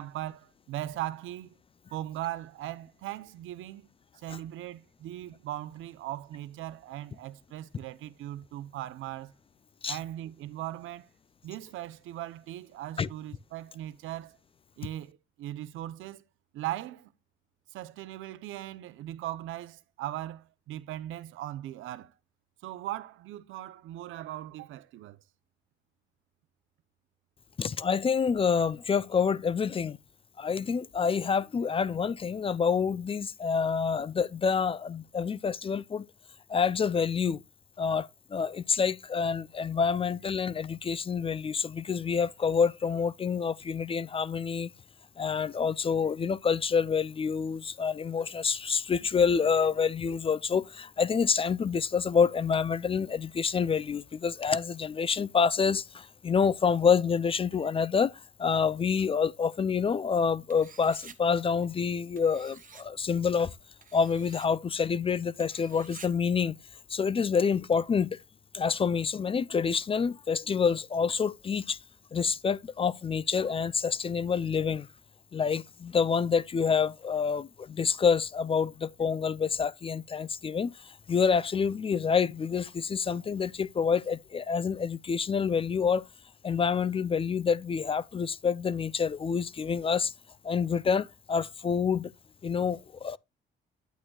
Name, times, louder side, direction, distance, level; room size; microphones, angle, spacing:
voice 1, 0.0-1.5 1.9-3.9 4.1-9.3 9.9-11.1 11.4-14.4 14.8-16.2 16.5-17.1 17.7-22.1 22.6-25.2, right 14 dB, 85° right, 0.7 m, -39 dB
voice 2, 27.6-30.0 30.4-36.1 36.5-37.4 37.8-44.7 45.2-63.6 63.9-66.6 66.9-68.2 68.5-71.8 72.1-74.9 75.3-86.1 86.4-90.1 90.4-92.1 92.4-93.2, left 6 dB, 30° left, 0.4 m, -27 dB
sound 1, 60.5-61.2 62.2-62.8 63.8-64.5 65.4-66.1, right 7 dB, 40° right, 1.0 m, -50 dB
9.3 x 8.6 x 2.3 m
cardioid pair, 90°, 20 cm